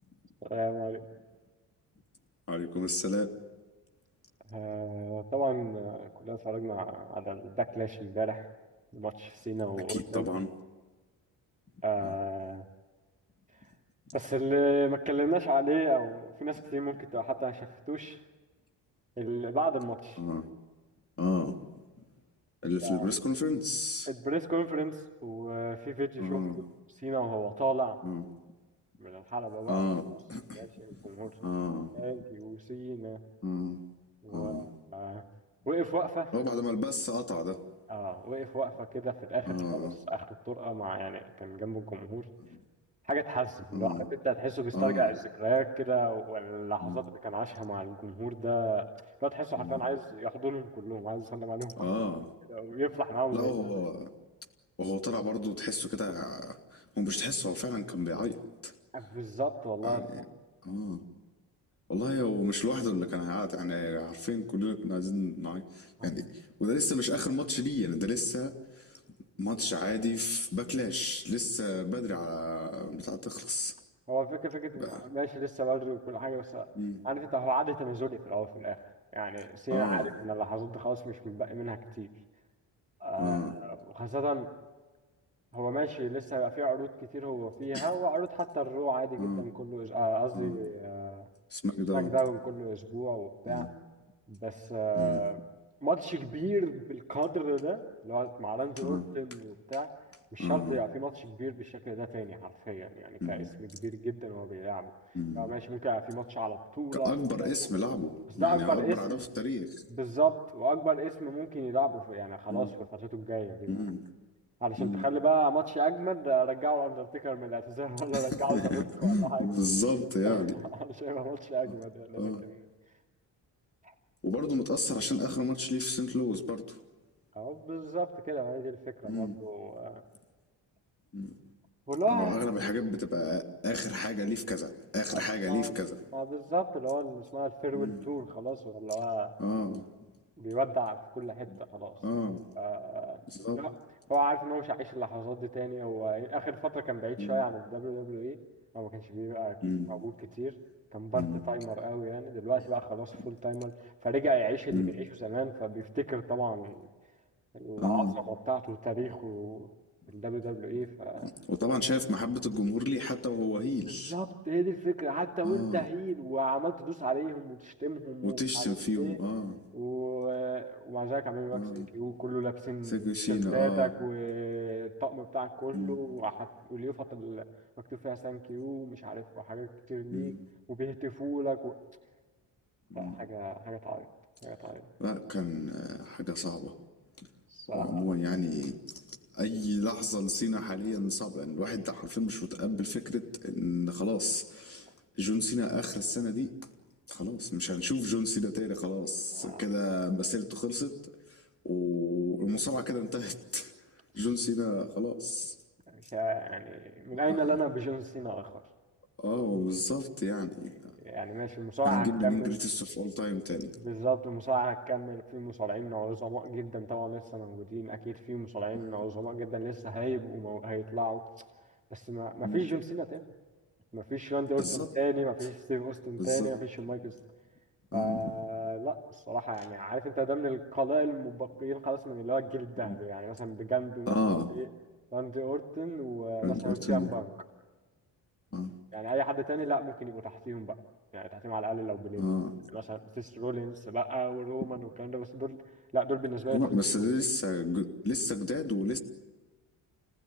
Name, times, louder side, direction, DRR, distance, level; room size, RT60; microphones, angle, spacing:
voice 1, 0.4-1.0 4.5-8.5 8.9-10.2 11.8-12.6 14.1-18.2 19.2-20.2 22.8-23.1 24.1-26.4 27.0-28.0 29.0-29.8 30.5-31.3 31.9-33.2 34.2-35.2 35.7-36.3 37.9-42.3 43.1-48.8 49.2-51.9 52.5-53.5 58.9-60.0 66.0-66.1 74.1-76.7 77.0-78.8 79.1-82.1 83.0-84.5 85.5-91.2 91.9-93.7 94.3-95.4 95.8-99.9 100.3-104.9 105.4-107.1 107.4-107.5 108.4-109.2 109.9-113.8 114.6-119.5 120.2-120.4 120.8-122.6 123.8-123.9 127.3-128.8 129.0-130.0 131.9-132.7 135.1-135.7 136.1-139.3 140.4-141.5 141.7-142.0 142.6-143.2 143.5-143.7 144.1-148.4 148.7-149.5 149.9-150.1 150.4-150.5 150.9-156.9 157.5-159.7 160.1-161.3 163.9-168.7 169.0-169.2 169.7-177.4 177.9-180.3 180.7-181.7 182.9-184.1 184.4-184.9 187.5-188.2 199.3-199.6 205.9-208.6 211.0-212.5 213.8-221.2 221.9-223.3 223.9-227.1 227.9-234.7 235.1-237.3 238.9-240.7 241.1-242.2 242.7-245.6 245.9-246.6 247.0-247.1, right 2 dB, 15° right, 3 dB, 2.7 m, -33 dB
voice 2, 2.5-3.3 9.9-10.5 12.0-12.2 20.2-20.5 21.2-21.6 22.6-24.1 26.2-26.6 28.0-28.2 29.7-30.0 30.3-31.0 31.4-31.9 33.4-33.8 34.3-34.7 36.3-37.6 39.5-40.0 42.4-42.6 43.7-44.1 44.7-45.1 46.8-47.0 49.6-49.8 51.8-52.3 53.3-54.1 54.8-58.4 58.6-58.7 59.8-60.2 60.6-61.0 61.9-68.9 69.4-73.7 74.8-75.0 76.7-77.0 79.7-80.1 83.2-83.5 87.7-87.9 89.2-89.4 90.3-90.6 91.5-92.1 93.5-93.7 94.9-95.2 98.8-99.1 100.4-100.8 103.2-103.5 105.1-105.5 106.9-109.9 112.5-112.7 113.7-114.0 114.8-115.0 118.1-120.5 121.7-121.8 122.1-122.4 124.2-126.8 129.0-129.4 131.1-131.3 132.1-136.0 137.7-138.0 139.4-139.8 141.5-141.6 142.0-142.4 143.3-143.6 147.2-147.4 149.6-149.9 151.1-151.4 154.7-154.9 157.8-158.1 161.2-164.1 165.4-165.9 168.2-169.6 171.5-171.9 172.9-173.9 175.7-176.0 180.1-180.4 182.9-183.2 185.0-186.7 187.2-187.3 187.7-196.5 197.1-201.0 201.3-203.7 204.1-205.5 207.3-207.4 209.2-210.9 211.8-213.7 218.8-218.9 222.4-222.6 224.6-224.9 226.2-226.5 227.9-228.4 232.8-233.0 234.1-234.5 236.4-237.1 238.5-238.7 242.2-242.6 246.5-249.0, left 2 dB, 30° left, 4 dB, 3.3 m, -32 dB
27.0 x 19.0 x 9.9 m, 1.3 s
supercardioid pair, 50°, 49 cm